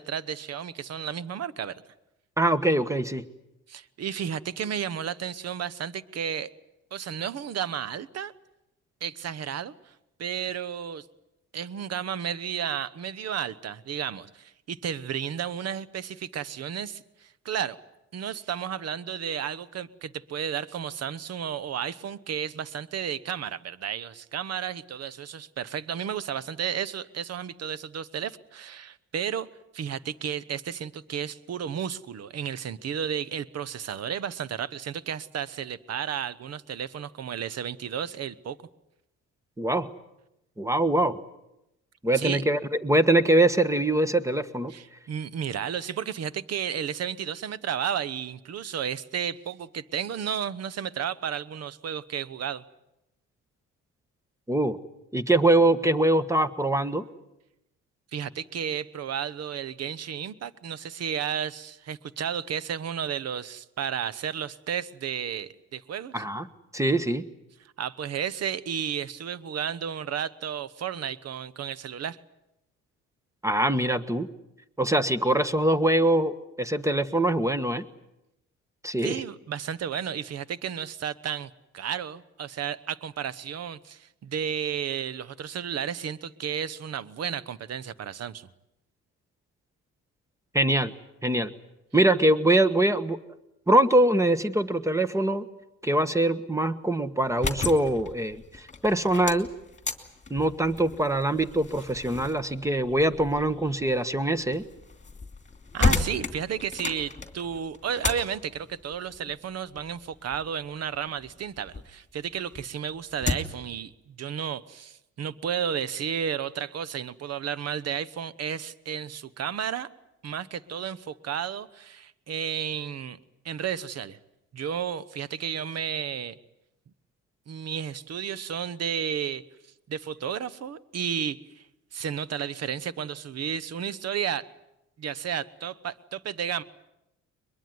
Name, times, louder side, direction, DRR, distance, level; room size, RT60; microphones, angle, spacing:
voice 1, 0.0-1.8 3.7-6.5 6.9-8.3 9.0-9.9 10.2-11.1 11.5-17.8 18.1-29.5 29.7-38.6 42.1-42.4 44.7-52.6 58.1-66.2 67.8-72.2 79.0-88.5 105.7-119.9 120.2-123.2 123.4-124.2 124.5-126.4 127.5-129.4 129.9-131.7 131.9-134.5 135.0-136.6, right 8 dB, 55° right, 19 dB, 1.0 m, -32 dB
voice 2, 2.4-3.2 39.6-39.9 40.6-41.2 42.0-44.7 54.5-54.8 55.1-57.0 66.1-66.5 66.7-67.2 73.4-74.3 74.8-77.8 78.8-79.2 90.5-90.9 91.2-91.5 91.9-93.2 93.7-95.4 95.8-99.5 100.3-104.6, right 1 dB, 10° right, 14 dB, 1.4 m, -23 dB
sound 1, 97.2-111.9 112.3-113.7, left 4 dB, 25° left, 2.7 m, -34 dB
22.5 x 22.0 x 9.4 m, 0.88 s
cardioid pair, 90°, 30 cm